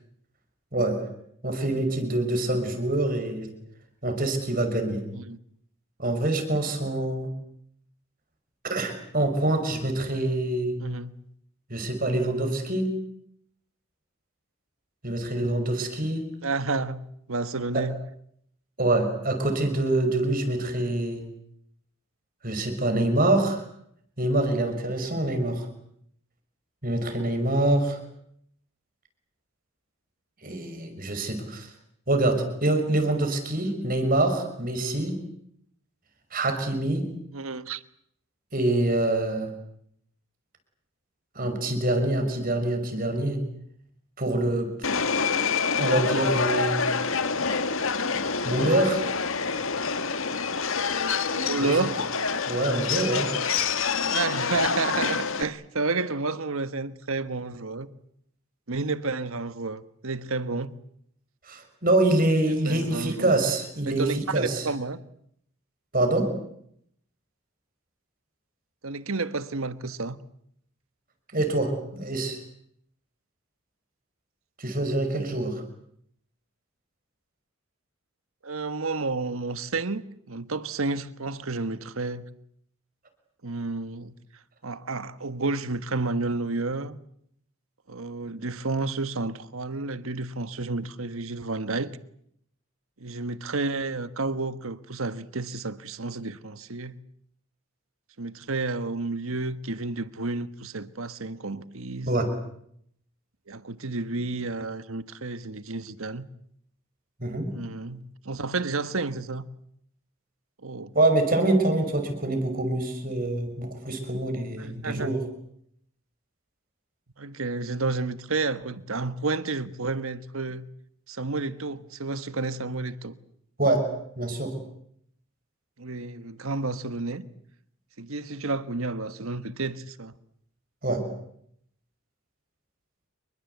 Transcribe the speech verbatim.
Ouais, on fait une équipe de, de cinq joueurs et on teste qui va gagner. Ouais. En vrai, je pense en, en pointe, je mettrais, Mhm. je sais pas, Lewandowski. Je mettrais Lewandowski. Ah, ah, Barcelonais. Ouais, à côté de, de lui, je mettrais, je sais pas, Neymar. Neymar, il est intéressant, Neymar. Je mettrais Neymar. Et je sais pas. Regarde, Léo- Lewandowski, Neymar, Messi, Hakimi Mhm. et euh, un petit dernier, un petit dernier, un petit dernier. Pour le, on va dire, euh, Muller. Müller. Müller. Ouais, Muller, ouais. C'est vrai que Thomas Müller, c'est un très bon joueur, mais il n'est pas un grand joueur. Il est très bon, Non, il mais est, il n'est il pas un est grand joueur. efficace. Il Mais est ton équipe n'est pas efficace. mal. Pardon? Ton équipe n'est pas si mal que ça. Et toi? Et tu choisirais quel joueur? Euh, moi, mon, mon cinq, mon top cinq, je pense que je mettrais hum, à- à- au gauche, je mettrais Manuel Neuer. Euh, défense centrale, les deux défenseurs, je mettrais Virgil van Dijk. Et je mettrais euh, Kyle Walker pour sa vitesse et sa puissance défensive. Je mettrais euh, au milieu Kevin De Bruyne pour ses passes incomprises. Ouais. Et à côté de lui, euh, je mettrais Zinedine Zidane. Mhm. Mhm. On s'en fait déjà cinq, c'est ça? Oh. Ouais, mais termine, termine, toi, tu connais beaucoup plus, euh, beaucoup plus que moi les, les joueurs. Ok, je, donc je mettrais à côté- en pointe, je pourrais mettre Samuel Eto'o. C'est vrai si tu connais Samuel Eto'o. Ouais, bien sûr. Oui, le grand Barcelonais. C'est qui, si tu l'as connu à Barcelone, peut-être, c'est ça. Ouais.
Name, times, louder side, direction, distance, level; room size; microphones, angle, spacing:
voice 1, 1.4-3.5 4.0-5.0 6.0-7.3 8.6-10.7 11.7-12.9 15.0-16.3 17.7-17.8 18.8-21.2 22.4-23.6 24.2-25.7 26.8-28.0 30.4-31.7 32.1-35.2 36.3-37.0 38.5-39.5 41.4-43.4 44.2-44.7 45.8-46.8 48.4-49.1 51.6-51.7 52.5-53.3 61.5-64.7 65.9-66.3 71.3-72.4 74.6-75.6 102.1-102.3 107.2-107.5 110.9-115.2 123.6-123.8 124.2-124.5 130.8-131.0, right 2 dB, 40° right, 5.9 m, -25 dB
voice 2, 10.8-11.2 16.4-18.0 37.3-37.8 51.3-52.0 54.1-57.9 58.7-60.8 62.5-63.4 63.8-65.0 68.8-70.2 78.4-82.3 83.4-84.1 84.6-87.0 87.9-91.9 93.0-97.0 98.2-102.1 103.5-106.3 107.5-109.4 110.6-110.9 114.6-115.2 117.2-120.7 121.1-123.1 125.8-127.2 128.0-130.1, right 3 dB, 75° right, 1.4 m, -31 dB
Subway metro underground, 44.8-55.4, left 5 dB, 70° left, 1.7 m, -27 dB
28.5 x 23.0 x 8.2 m
head